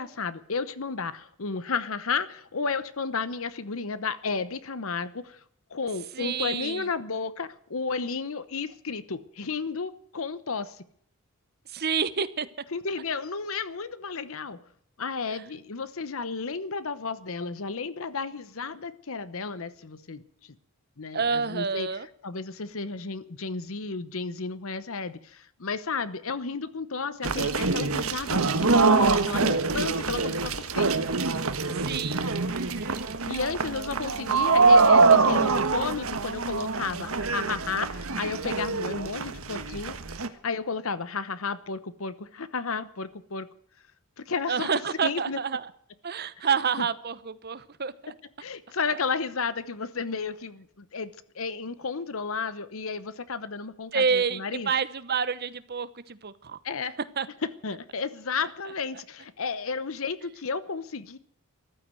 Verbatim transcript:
engraçado eu te mandar um hahaha ou eu te mandar a minha figurinha da Hebe Camargo com Sim. um paninho na boca, o olhinho e escrito rindo com tosse. Sim. Entendeu? Não é muito mais legal. A Hebe, você já lembra da voz dela, já lembra da risada que era dela, né? Se você... Né? Uhum. Não sei, talvez você seja Gen, Gen Z, o Gen Z não conhece a Hebe. Mas sabe, é um rindo com tosse, é aquela risada. Sim. E antes eu só conseguia esse nome quando eu colocava hahaha, aí eu pegava o emoji de porquinho, aí eu colocava hahaha, porco, porco, hahaha, porco, porco. Porque era só assim, né? Hahaha, porco, porco. Sabe aquela risada que você meio que é, é incontrolável e aí você acaba dando uma roncadinha com o nariz? E faz o barulho de porco, tipo... É, exatamente. É, era um jeito que eu consegui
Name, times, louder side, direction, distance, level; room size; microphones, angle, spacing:
voice 1, 0.0-5.4 5.7-10.8 12.7-14.6 15.0-20.2 21.0-21.9 22.2-30.9 33.2-40.0 40.4-43.5 44.3-44.7 45.0-45.4 46.8-46.9 48.4-54.7 56.6-56.9 57.6-61.2, left 4 dB, 65° left, 0.9 m, -33 dB
voice 2, 6.1-6.9 11.7-12.5 21.1-22.1 31.7-33.1 44.5-45.7 46.0-48.1 53.9-56.6 57.2-57.3, right 6 dB, 45° right, 0.9 m, -29 dB
sound 1, 27.2-40.3, right 4 dB, 70° right, 1.4 m, -24 dB
14.5 x 12.0 x 7.7 m
head